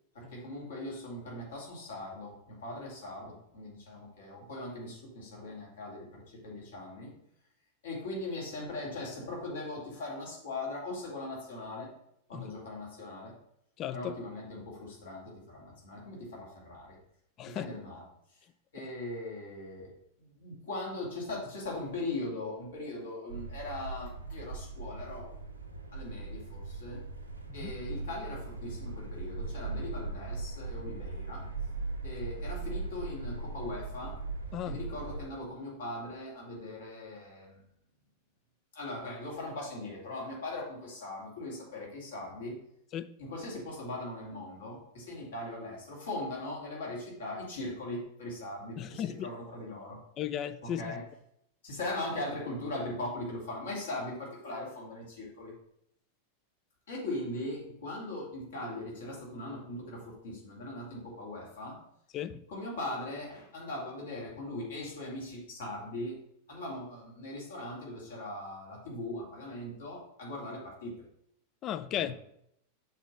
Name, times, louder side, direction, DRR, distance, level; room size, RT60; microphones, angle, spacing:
voice 1, 0.1-7.1 7.8-11.9 12.3-13.3 13.9-17.0 17.4-18.0 18.7-19.9 20.2-25.3 25.9-27.0 27.5-31.5 32.0-34.2 34.6-37.6 38.7-42.5 43.2-50.0 50.8-51.0 51.6-55.5 56.9-61.8 62.5-66.2 66.5-71.0 71.9-72.1, left 2 dB, 65° left, -3 dB, 2.4 m, -40 dB
sound 1, 23.3-35.3, right 3 dB, 80° right, 0.8 m, -39 dB
voice 2, 48.8-49.3 50.2-50.8 62.1-62.4 71.6-72.2, left 10 dB, 35° left, 14 dB, 0.4 m, -35 dB
6.2 x 4.0 x 5.1 m, 0.75 s
figure-of-eight pair, 90°, 0 cm